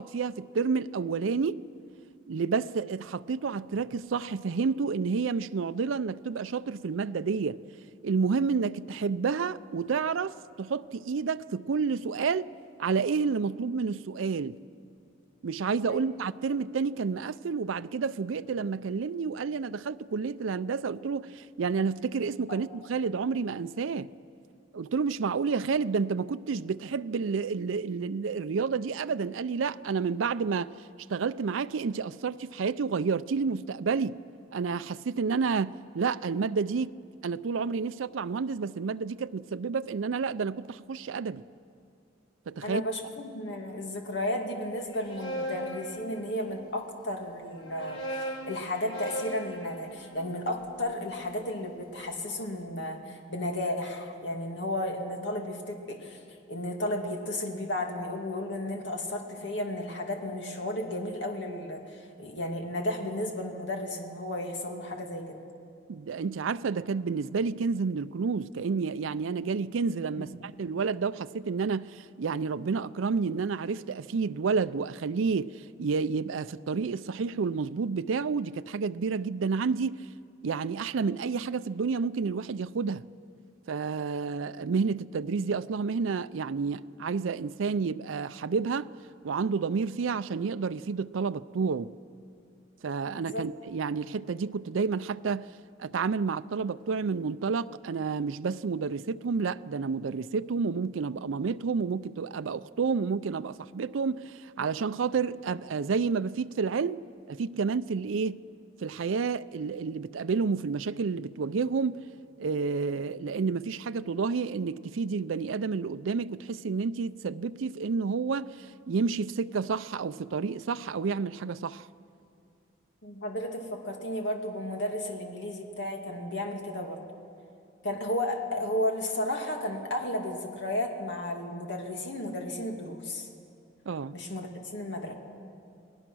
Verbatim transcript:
فيها في الترم الاولاني اللي بس حطيته على التراك الصح، فهمته ان هي مش معضله انك تبقى شاطر في الماده دي، المهم انك تحبها وتعرف تحط ايدك في كل سؤال على ايه اللي مطلوب من السؤال. مش عايزه اقول على الترم الثاني كان مقفل، وبعد كده فوجئت لما كلمني وقال لي انا دخلت كليه الهندسه. قلت له يعني انا افتكر اسمه كان اسمه خالد، عمري ما انساه. قلت له مش معقول يا خالد، ده انت ما كنتش بتحب ال ال ال الرياضه دي ابدا. قال لي لا، انا من بعد ما اشتغلت معاكي انت اثرتي في حياتي وغيرتي لي مستقبلي. انا حسيت ان انا لا، الماده دي انا طول عمري نفسي اطلع مهندس، بس الماده دي كانت متسببه في ان انا لا، ده انا كنت هخش ادبي. فتخيل. انا بشوف ان الذكريات دي بالنسبه للمدرسين ان هي من اكتر الحاجات تاثيرا للنجاح، يعني من اكتر الحاجات اللي بتحسسهم بنجاح. يعني ان هو ان طالب يفتكر، ان طالب يتصل بيه بعد ما يقول يقول له ان انت اثرت فيا، من الحاجات من الشعور الجميل قوي لل يعني النجاح بالنسبه للمدرس ان هو يحصل له حاجه زي كده. انت عارفه ده كانت بالنسبه لي كنز من الكنوز، كاني يعني انا جالي كنز لما سمعت الولد ده، وحسيت ان انا يعني ربنا اكرمني ان انا عرفت افيد ولد واخليه يبقى في الطريق الصحيح والمظبوط بتاعه. دي كانت حاجه كبيره جدا عندي، يعني احلى من اي حاجه في الدنيا ممكن الواحد ياخدها. فمهنه التدريس دي اصلها مهنه يعني عايزه انسان يبقى حبيبها وعنده ضمير فيها عشان يقدر يفيد الطلبه بتوعه. فانا كان يعني الحته دي كنت دايما حتى اتعامل مع الطلبه بتوعي من منطلق انا مش بس مدرستهم، لا ده انا مدرستهم، وممكن ابقى مامتهم، وممكن ابقى اختهم، وممكن ابقى صاحبتهم، علشان خاطر ابقى زي ما بفيد في العلم افيد كمان في الايه، في الحياه اللي بتقابلهم وفي المشاكل اللي بتواجههم. لان مفيش حاجه تضاهي انك تفيدي البني ادم اللي قدامك وتحسي ان انت تسببتي في ان هو يمشي في سكه صح او في طريق صح او يعمل حاجه صح. حضرتك فكرتيني برضو بالمدرس الانجليزي بتاعي، كان بيعمل كده برضو. كان هو هو للصراحه كان اغلب الذكريات مع المدرسين مدرسين الدروس، اه مش مدرسين المدرسه.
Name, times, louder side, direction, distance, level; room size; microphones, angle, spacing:
voice 1, 0.0-1.6 2.3-7.6 8.0-12.5 12.8-14.6 15.4-24.1 24.7-34.2 34.5-36.9 37.2-41.4 42.5-42.8 65.9-80.1 80.4-83.0 83.7-88.9 89.2-91.9 92.8-95.5 95.8-108.4 108.8-112.0 112.4-121.9 133.9-134.1, right 5 dB, 85° right, 0.5 m, -30 dB
voice 2, 42.6-48.0 48.4-56.2 56.5-65.4 70.2-70.3 93.1-93.5 123.0-127.0 127.8-133.3 134.1-135.1, left 1 dB, 60° left, 2.4 m, -33 dB
sound 1, 44.8-46.7 47.5-51.6, equal, 80° left, 3.9 m, -39 dB
28.5 x 19.0 x 6.2 m
head